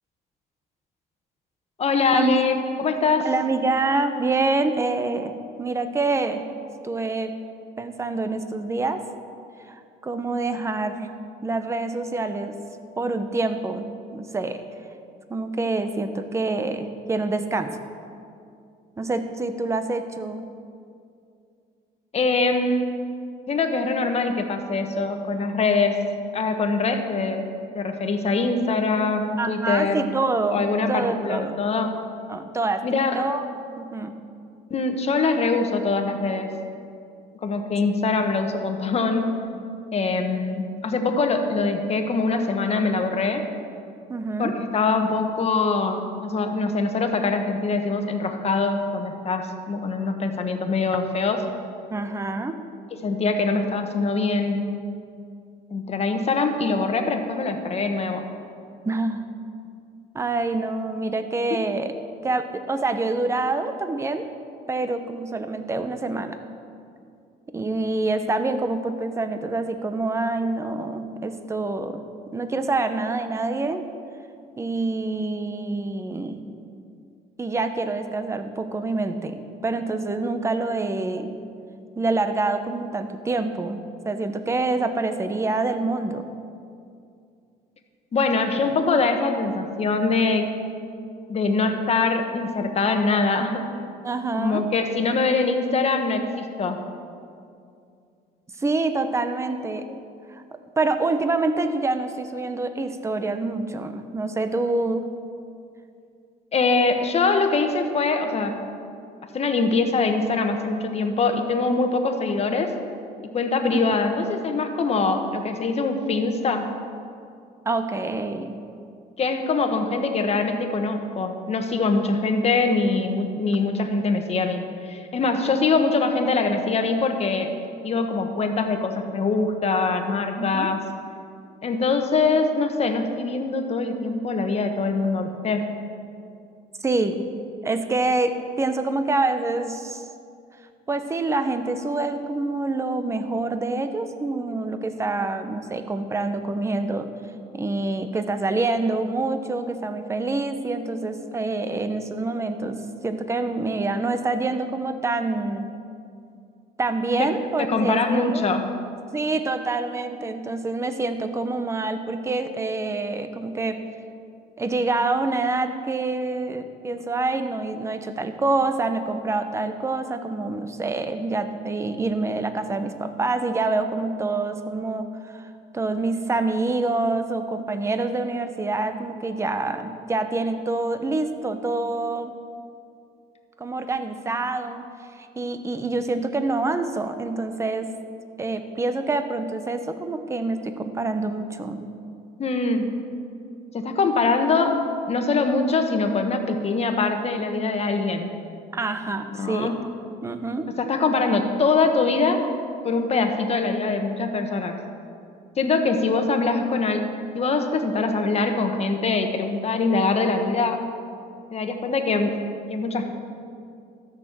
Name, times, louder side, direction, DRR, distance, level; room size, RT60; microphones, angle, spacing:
voice 1, 1.8-3.3 22.1-22.9 23.5-26.0 26.3-27.5 27.7-30.0 30.5-32.0 32.8-33.1 34.7-36.5 37.4-39.3 39.9-43.4 44.4-51.4 53.0-54.7 55.7-58.3 61.5-61.6 88.1-90.6 91.3-93.6 94.3-96.8 106.5-108.6 109.3-112.7 113.3-116.7 119.2-127.5 127.8-130.8 131.6-135.7 157.2-157.3 157.6-158.6 192.4-192.9 193.7-194.8 195.1-198.3 199.3-199.7 200.8-202.5 202.8-204.8 205.6-207.1 207.3-210.8 211.5-212.4 212.7-213.1, left 3 dB, 40° left, 5 dB, 1.3 m, -23 dB
voice 2, 3.2-5.3 5.6-6.4 6.8-7.3 7.8-9.0 9.7-9.8 10.0-11.1 11.4-12.6 13.0-13.9 14.1-14.6 15.3-17.8 19.0-20.5 29.4-31.6 32.3-32.8 33.1-33.5 33.8-34.1 44.1-44.5 51.9-52.6 58.9-59.2 60.1-61.9 62.2-64.3 64.7-66.4 67.5-72.0 72.3-73.8 74.6-76.4 77.4-81.3 82.0-83.8 84.0-86.3 94.0-94.6 98.6-100.0 100.3-100.4 100.8-105.1 113.7-113.8 117.7-118.6 123.5-123.6 130.4-130.7 136.8-137.2 137.6-140.0 140.9-147.1 147.5-152.8 153.0-155.7 156.8-158.4 159.1-163.8 164.6-182.3 183.6-184.8 185.2-187.9 188.4-191.8 198.7-199.7 200.2-200.7, right 3 dB, 15° right, 8 dB, 0.8 m, -26 dB
14.0 x 6.5 x 7.4 m, 2.4 s
cardioid pair, 110°, 17 cm